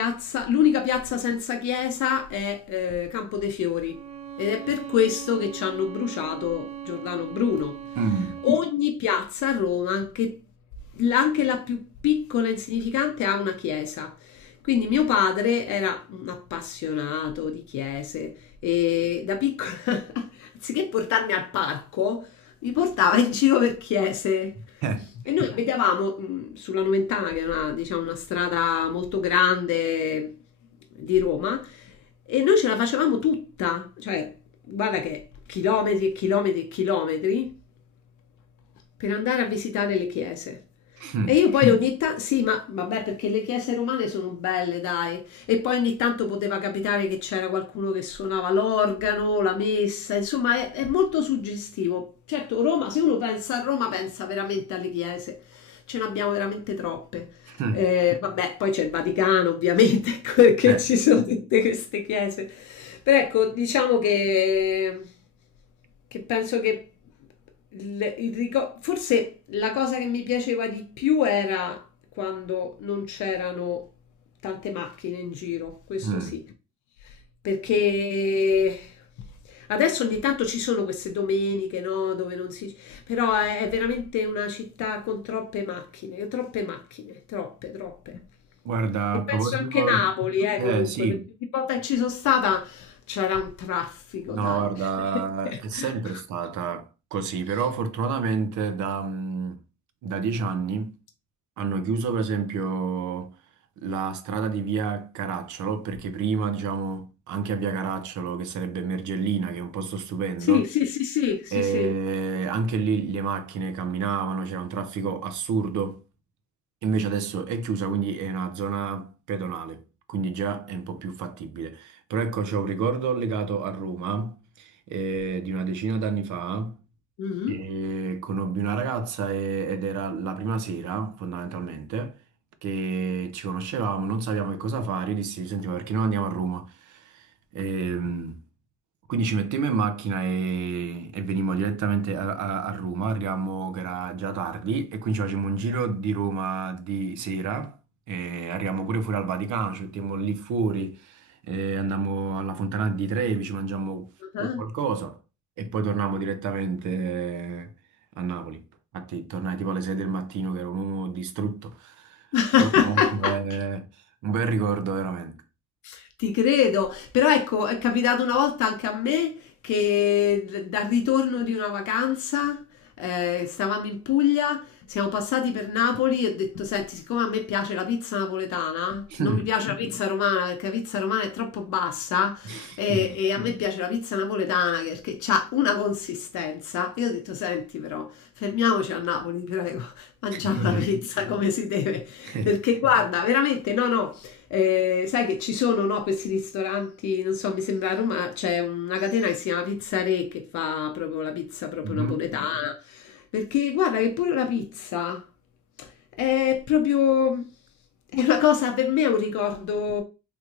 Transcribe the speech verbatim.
piazza, l'unica piazza senza chiesa è eh, Campo dei Fiori. Ed è per questo che ci hanno bruciato Giordano Bruno. Mm. Ogni piazza a Roma, anche, anche la più piccola e insignificante, ha una chiesa. Quindi mio padre era un appassionato di chiese e da piccola, anziché portarmi al parco, mi portava in giro per chiese. Eh. E noi abitavamo mh, sulla Noventana, che è una, diciamo, una strada molto grande di Roma, e noi ce la facevamo tutta, cioè guarda che chilometri e chilometri e chilometri per andare a visitare le chiese. Mm. E io poi ogni tanto, sì, ma vabbè, perché le chiese romane sono belle, dai, e poi ogni tanto poteva capitare che c'era qualcuno che suonava l'organo, la messa, insomma è, è molto suggestivo. Certo, Roma, se uno pensa a Roma pensa veramente alle chiese, ce ne abbiamo veramente troppe. Eh, vabbè, poi c'è il Vaticano ovviamente, ecco perché ci sono tutte queste chiese, però ecco, diciamo che che penso che il, il ricordo, forse la cosa che mi piaceva di più era quando non c'erano tante macchine in giro, questo mm. sì, perché adesso ogni tanto ci sono queste domeniche, no, dove non si... Però è veramente una città con troppe macchine, troppe macchine, troppe, troppe. Guarda... E penso anche no... Napoli, eh, comunque, eh sì. Di volta che ci sono stata c'era un traffico. No, dai. Guarda, è sempre stata così, però fortunatamente da, da dieci anni hanno chiuso per esempio la strada di via Caracciolo, perché prima, diciamo... anche a via Caracciolo, che sarebbe Mergellina, che è un posto stupendo, sì, sì, sì, sì, sì, sì. Anche lì le macchine camminavano, c'era un traffico assurdo, invece adesso è chiusa, quindi è una zona pedonale, quindi già è un po' più fattibile. Però ecco, c'è un ricordo legato a Roma eh, di una decina d'anni fa, mm-hmm. e conobbi una ragazza e, ed era la prima sera fondamentalmente che ci conoscevamo, non sapevamo che cosa fare, io dissi, senti, ma perché non andiamo a Roma? E, quindi ci mettemmo in macchina e, e venimmo direttamente a, a- a Roma, arriviamo che era già tardi e quindi ci facciamo un giro di Roma di sera e arriviamo pure fuori al Vaticano, ci mettiamo lì fuori, e andiamo alla Fontana di Trevi, ci mangiamo Ah, qualcosa e poi tornavamo direttamente a Napoli. Infatti tornai tipo alle sei del mattino che ero un uomo distrutto. Però comunque eh, un bel ricordo veramente. Ti credo, però ecco, è capitato una volta anche a me che d- dal ritorno di una vacanza, eh, stavamo in Puglia, siamo passati per Napoli e ho detto, senti, siccome a me piace la pizza napoletana, non mi piace la pizza romana perché la pizza romana è troppo bassa e, e a me piace la pizza napoletana perché ha una consistenza. Io ho detto, senti però, fermiamoci a Napoli, prego, mangiamo la pizza come si deve, perché guarda, veramente, no, no. Eh, sai che ci sono, no, questi ristoranti, non so, mi sembra a Roma c'è una catena che si chiama Pizza Re che fa proprio la pizza proprio Mhm. napoletana, perché guarda che pure la pizza è proprio, è una cosa, per me è un ricordo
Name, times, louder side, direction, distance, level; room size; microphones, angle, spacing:
voice 1, 0.0-4.0 4.4-7.8 8.4-10.3 11.0-18.3 18.6-22.3 22.6-24.5 25.3-30.3 31.0-31.9 32.3-34.3 34.7-35.2 35.5-37.5 39.0-40.6 41.3-57.3 57.7-65.1 66.1-66.8 67.7-71.8 72.2-73.8 74.4-76.1 77.4-78.9 79.5-88.2 89.3-91.1 91.5-94.7 95.7-95.9 110.5-111.9 127.2-127.6 154.3-154.6 162.3-163.4 165.8-169.3 169.6-172.6 173.0-188.1 188.4-205.2 205.8-205.9 206.2-207.5 208.1-210.0, left 8 dB, 75° left, 0.5 m, -25 dB
Bowed string instrument, 3.9-8.7, right 10 dB, 20° right, 0.4 m, -38 dB
voice 2, 8.0-8.4 24.8-25.1 41.0-41.4 57.5-57.9 60.7-60.8 76.0-76.3 88.6-90.1 90.6-91.3 94.3-99.6 100.0-100.9 101.6-103.4 103.8-110.6 111.5-116.0 116.8-119.8 120.1-126.8 127.5-132.2 132.6-137.3 137.5-138.4 139.1-147.7 148.1-154.1 154.4-155.2 155.6-157.7 158.2-158.6 158.9-162.2 162.6-163.9 164.2-165.4 179.1-179.5 182.5-183.1 190.3-190.9 192.3-192.6 201.8-202.2, right 5 dB, 75° right, 0.6 m, -28 dB
3.4 x 3.0 x 2.4 m
cardioid pair, 90°, 30 cm